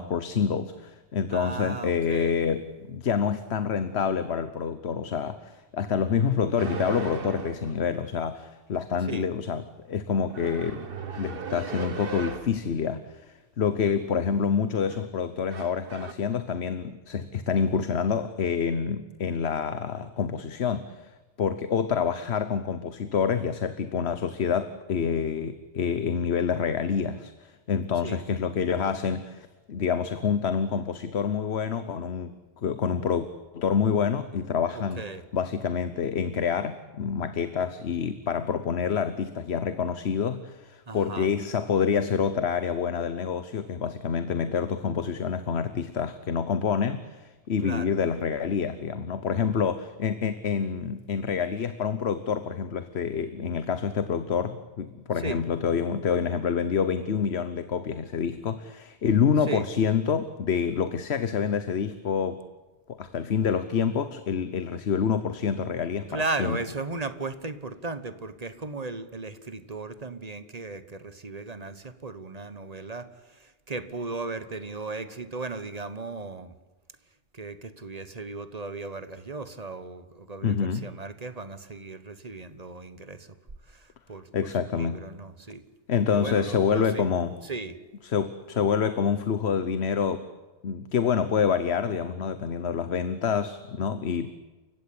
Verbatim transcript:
por singles. Entonces, ah, okay. eh, ya no es tan rentable para el productor. O sea, hasta los mismos productores, y te hablo de productores de ese nivel, o sea, la están, sí. le, o sea, es como que les está haciendo un poco difícil ya. Lo que, por ejemplo, muchos de esos productores ahora están haciendo es también se están incursionando en, en la composición, porque, o trabajar con compositores y hacer tipo una sociedad eh, eh, en nivel de regalías. Entonces, sí. ¿qué es lo que ellos hacen? Digamos, se juntan un compositor muy bueno con un, con un productor muy bueno y trabajan okay. básicamente en crear maquetas y para proponerle a artistas ya reconocidos, porque Ajá. esa podría ser otra área buena del negocio, que es básicamente meter tus composiciones con artistas que no componen y vivir claro. de las regalías, digamos, ¿no? Por ejemplo, en, en, en regalías para un productor, por ejemplo, este, en el caso de este productor, por sí. ejemplo, te doy, un, te doy un ejemplo, él vendió veintiún millones de copias de ese disco, el uno por ciento sí. de lo que sea que se venda ese disco hasta el fin de los tiempos, él, él recibe el uno por ciento de regalías. Para claro, siempre. Eso es una apuesta importante, porque es como el, el escritor también que, que recibe ganancias por una novela que pudo haber tenido éxito, bueno, digamos que, que estuviese vivo todavía Vargas Llosa o, o Gabriel uh-huh. García Márquez, van a seguir recibiendo ingresos por, por Exactamente. Sus libros, ¿no? Sí. Entonces bueno, se vuelve sí. como sí. se, se vuelve como un flujo de dinero que, bueno, puede variar, digamos, ¿no? Dependiendo de las ventas, ¿no? Y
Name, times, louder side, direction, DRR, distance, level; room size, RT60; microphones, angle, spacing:
voice 1, 0.0-10.8 11.2-21.1 21.4-33.3 33.5-35.0 35.3-62.4 62.9-66.6 80.4-80.9 84.3-85.0 85.9-87.4 88.0-90.3 90.6-94.3, left 6 dB, 70° left, 12 dB, 1.2 m, -27 dB
voice 2, 1.3-2.3 9.1-9.3 28.0-28.2 35.0-35.2 40.9-41.3 47.6-47.9 55.2-55.4 59.5-59.6 66.1-76.5 77.3-83.3 83.7-85.6 86.1-87.0 87.4-87.8, right 3 dB, 35° right, 13 dB, 1.3 m, -36 dB
sound 1, 6.6-7.9 10.3-12.6 14.7-15.1 15.5-16.1, right 5 dB, 55° right, 1.5 m, -37 dB
29.0 x 16.0 x 8.7 m, 1.2 s
omnidirectional pair, 1.1 m